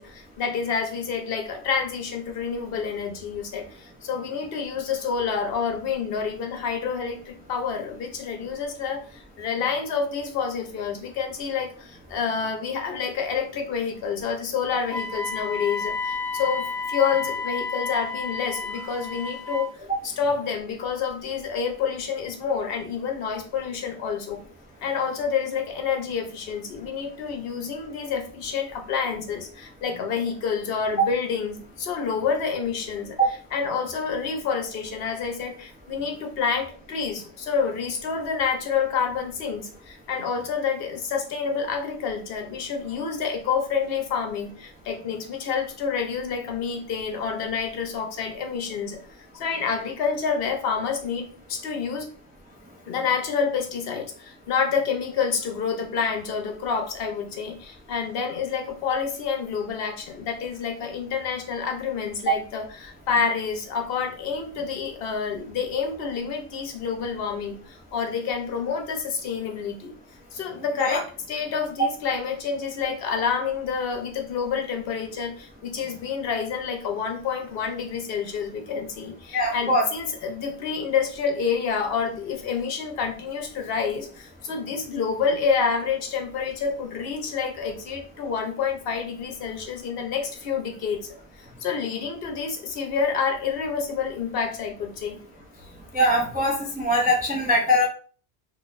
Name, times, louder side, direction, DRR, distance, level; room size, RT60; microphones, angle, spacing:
voice 1, 0.0-24.4 24.8-49.0 49.3-52.1 52.9-69.9 70.3-95.2, left 6 dB, 65° left, 4 dB, 0.9 m, -28 dB
Wind instrument woodwind instrument, 14.9-19.7, left 4 dB, 25° left, 0.6 m, -31 dB
voice 2, 79.3-79.8 95.9-97.9, equal, 15° right, -1 dB, 0.3 m, -22 dB
3.8 x 2.5 x 2.5 m, 0.42 s
omnidirectional pair, 1.1 m